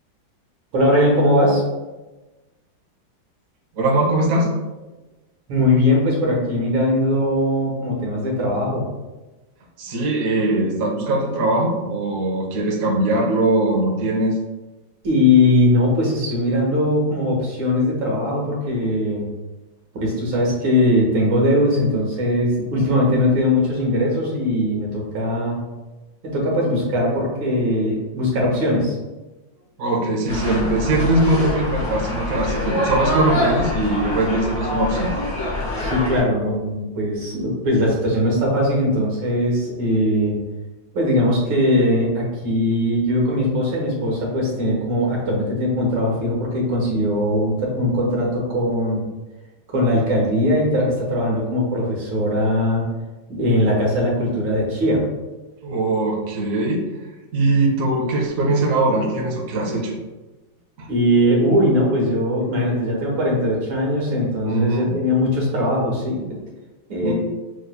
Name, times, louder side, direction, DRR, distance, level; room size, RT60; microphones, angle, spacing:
voice 1, 0.7-1.6 5.5-8.8 15.0-19.2 19.9-25.6 26.2-28.9 35.8-40.4 40.9-49.1 49.7-52.8 53.3-55.0 60.9-66.4 66.9-67.1, left 1 dB, 80° right, -3 dB, 1.9 m, -20 dB
voice 2, 3.7-4.5 9.8-14.3 29.8-35.1 55.6-56.8 57.3-60.0 60.8-60.9 64.4-64.9 67.0-67.1, right 2 dB, 55° right, -1 dB, 1.0 m, -21 dB
sound 1, 30.3-36.2, left 1 dB, 65° left, 2.3 m, -25 dB
6.2 x 3.1 x 2.2 m, 1.1 s
omnidirectional pair, 2.2 m